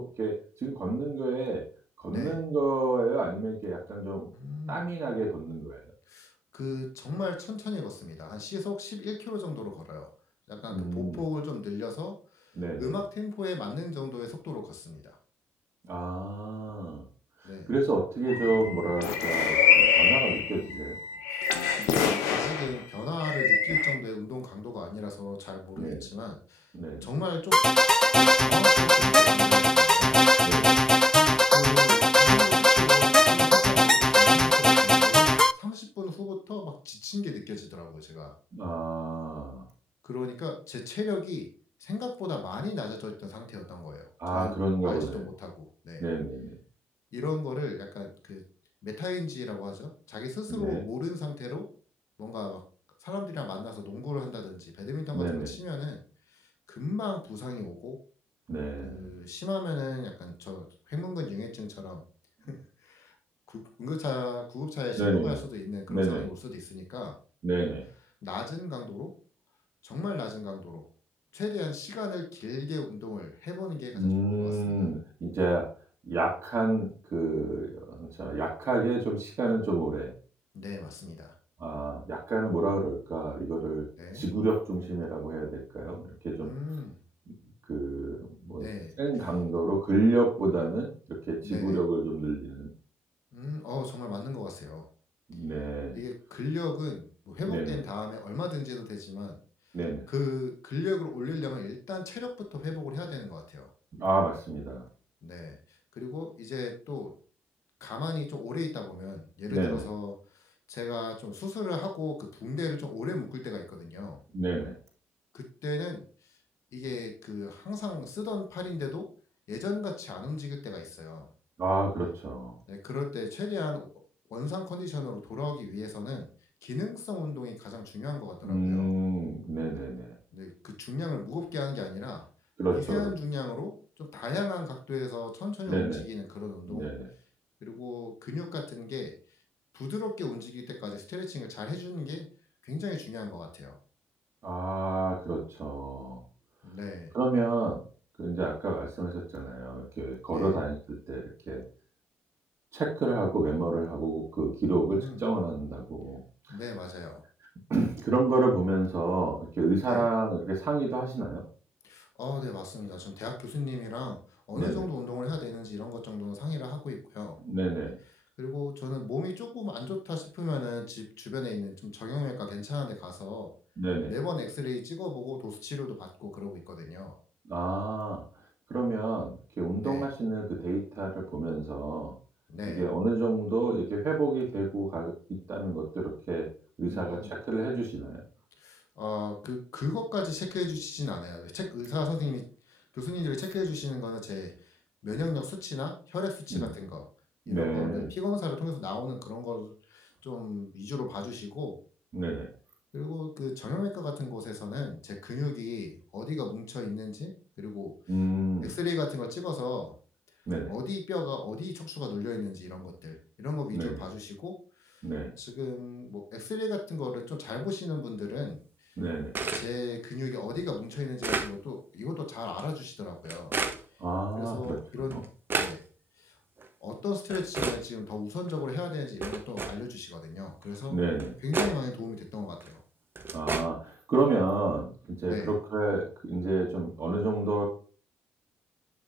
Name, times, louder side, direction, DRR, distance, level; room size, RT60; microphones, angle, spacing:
voice 1, 0.0-1.6 2.0-4.3 4.7-5.8 10.7-11.2 12.6-12.9 15.9-17.1 17.4-21.0 25.8-26.0 26.7-27.1 30.4-30.7 38.5-39.6 44.2-45.2 46.0-46.6 50.5-50.8 55.1-55.5 58.5-59.1 65.0-65.4 65.9-66.3 67.4-67.9 73.9-75.7 76.1-80.1 81.6-83.9 84.1-86.5 87.7-88.7 89.0-90.9 91.3-92.7 95.3-96.0 97.5-97.8 99.7-100.1 104.0-104.8 109.5-109.8 114.3-114.8 121.6-122.6 128.4-130.1 132.6-133.1 135.7-136.0 136.7-137.1 144.4-146.2 147.1-147.8 148.2-151.6 152.7-156.2 156.5-156.6 157.7-161.4 164.5-164.8 167.4-168.0 173.8-174.1 177.5-178.2 178.7-182.1 182.7-185.1 185.5-186.5 186.8-188.2 196.5-196.7 197.5-198.1 202.1-202.5 208.1-208.7 210.5-210.7 213.7-214.0 215.0-215.3 219.0-219.3 224.0-224.8 225.1-225.2 230.9-231.3 233.3-234.9 235.2-237.6, right 2 dB, 55° right, -3 dB, 1.8 m, -30 dB
voice 2, 2.1-2.4 4.3-4.8 6.1-10.1 10.5-15.2 17.4-17.7 20.3-20.7 21.3-27.6 27.9-30.2 31.5-35.3 35.5-38.3 40.0-41.5 41.8-44.6 44.8-46.0 47.1-48.4 48.8-51.7 52.2-52.6 53.0-56.0 56.3-58.0 58.8-62.0 62.5-63.2 63.5-67.2 68.2-69.1 69.8-70.9 71.3-74.8 80.5-81.3 84.0-84.2 86.4-87.0 88.6-89.0 91.4-91.8 93.3-94.9 95.9-99.4 99.7-99.8 100.1-103.7 105.2-107.1 107.8-114.2 115.3-116.4 116.7-119.1 119.5-121.3 122.7-123.9 124.3-126.3 126.6-128.9 130.3-132.3 132.7-136.9 137.6-139.4 139.7-142.3 142.6-143.8 146.6-147.1 150.3-150.6 154.9-155.2 156.5-157.2 159.9-160.1 161.8-167.4 168.4-173.5 174.1-177.1 179.8-180.1 182.5-182.8 186.9-187.3 188.6-197.1 197.5-201.8 202.9-208.3 208.6-209.9 210.7-215.1 215.4-219.0 219.5-223.5 223.9-224.0 224.4-225.3 225.5-225.8 226.1-226.4 226.8-231.0 231.4-232.8 235.3-235.5, left 4 dB, 65° left, 4 dB, 1.2 m, -36 dB
sound 1, 18.3-22.7 23.2-23.9, left 8 dB, 80° left, 0.8 m, -25 dB
sound 2, 27.5-35.5, left 1 dB, 10° left, 0.3 m, -20 dB
sound 3, 219.3-219.7 220.3-220.4 220.9-221.5 222.5-222.6 223.2-223.8 224.6-224.7 225.1-225.8 226.6-226.7 227.3-227.8 228.5-228.6 229.2-229.8 230.7-230.8 231.2-231.8 232.6-232.7 233.2-233.6, right 4 dB, 40° right, 1.0 m, -31 dB
7.2 x 6.9 x 2.7 m, 0.38 s
hypercardioid pair, 45°, 6 cm